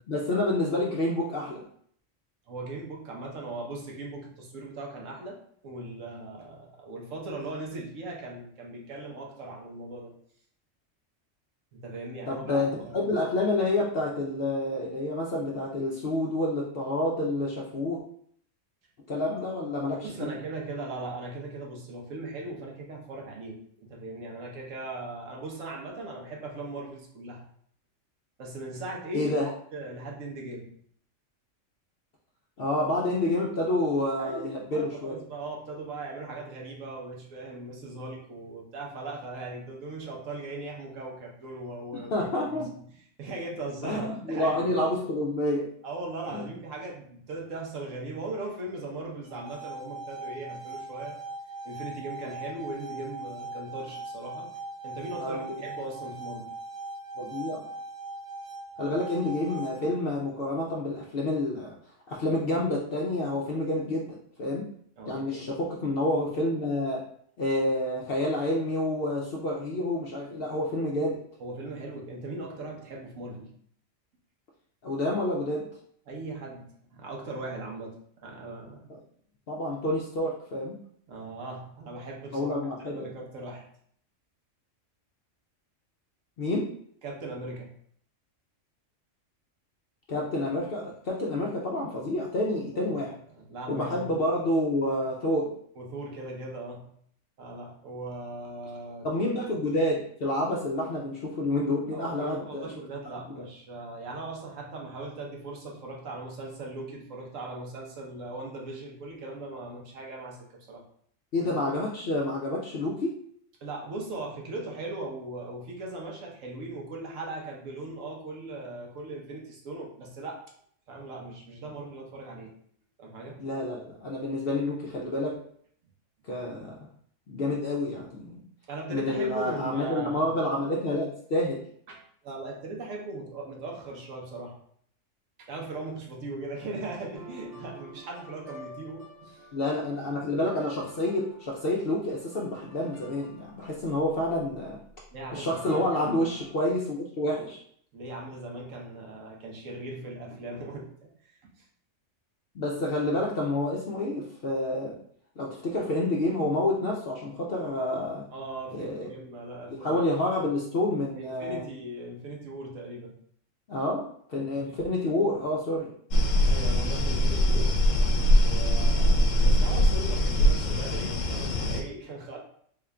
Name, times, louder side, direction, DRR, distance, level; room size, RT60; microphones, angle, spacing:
voice 1, 0.1-1.6 12.3-18.0 19.1-20.3 29.1-29.5 32.6-35.2 41.9-42.7 43.8-45.7 46.3-46.5 55.2-55.5 57.2-57.7 58.8-61.7 62.1-64.7 65.1-67.0 67.4-71.2 74.8-75.7 79.5-80.8 82.3-83.1 86.4-86.7 90.1-93.1 93.7-95.5 99.0-102.7 111.3-113.2 123.4-125.3 126.2-126.7 127.3-128.4 128.9-131.6 139.5-144.8 145.3-147.6 152.5-154.9 155.4-158.3 158.7-159.0 159.7-161.6 163.7-165.9, left 1 dB, 60° left, -2 dB, 0.7 m, -28 dB
voice 2, 2.5-5.4 5.6-10.1 11.7-13.1 19.3-19.4 20.0-23.6 23.9-27.4 28.4-29.3 29.7-30.7 34.2-44.9 45.8-51.2 51.6-54.5 54.8-56.5 65.0-65.5 71.4-73.5 76.1-78.9 81.1-82.6 82.9-83.6 87.0-87.7 92.7-93.1 93.3-94.3 95.8-96.9 97.4-99.1 101.9-110.8 111.4-111.5 113.6-120.4 120.9-122.5 123.0-123.4 128.7-130.3 131.9-134.5 135.4-139.5 145.1-146.3 147.9-151.3 158.3-160.0 161.2-163.1 164.4-164.7 166.4-167.7 168.4-172.4, right 2 dB, 90° right, -1 dB, 1.2 m, -39 dB
sound 1, 49.2-60.2, right 2 dB, 70° right, 1.2 m, -40 dB
sound 2, 137.1-144.9 145.5-146.7, right 1 dB, 30° right, 1.0 m, -49 dB
sound 3, 166.1-171.8, equal, 85° left, 1.0 m, -22 dB
3.6 x 3.6 x 2.2 m, 0.63 s
omnidirectional pair, 1.3 m